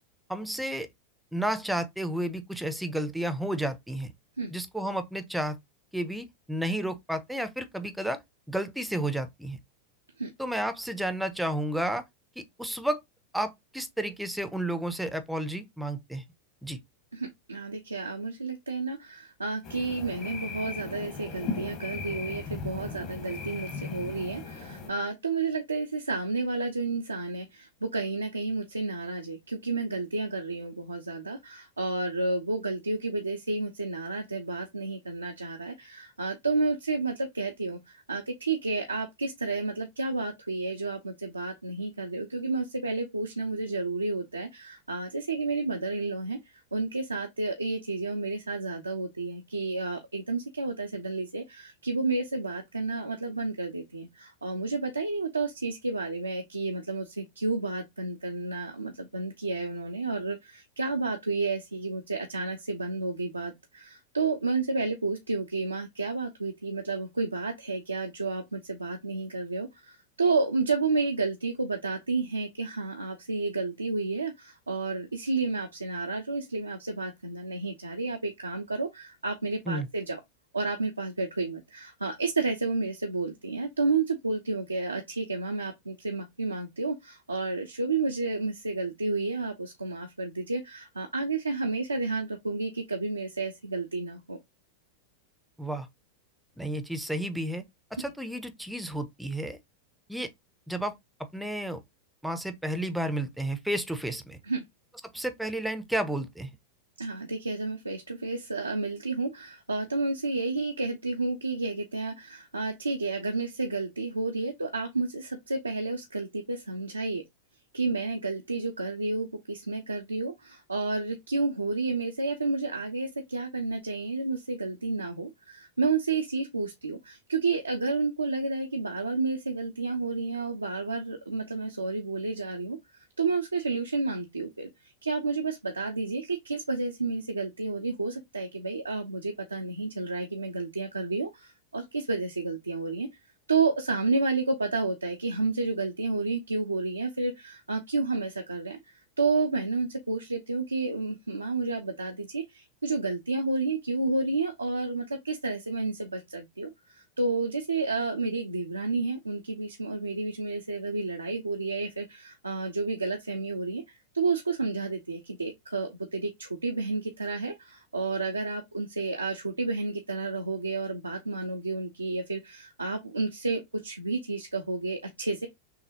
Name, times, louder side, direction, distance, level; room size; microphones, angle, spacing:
voice 1, 0.3-0.9 1.3-4.1 4.5-5.6 5.9-8.2 8.5-9.6 10.4-12.0 12.4-13.0 13.3-16.2 16.6-16.8 79.7-79.9 95.6-95.9 96.6-97.6 98.0-99.6 100.1-100.3 100.7-100.9 101.3-101.8 102.2-104.4 105.1-106.5, right 1 dB, ahead, 0.7 m, -31 dB
voice 2, 17.1-46.4 46.7-80.2 80.5-94.4 104.5-104.6 107.0-117.2 117.7-132.8 133.2-143.1 143.5-148.8 149.2-175.5, right 3 dB, 80° right, 0.6 m, -31 dB
sound 1, 19.6-24.9, left 4 dB, 40° left, 1.7 m, -37 dB
6.3 x 2.3 x 2.8 m
figure-of-eight pair, 90°, 0 cm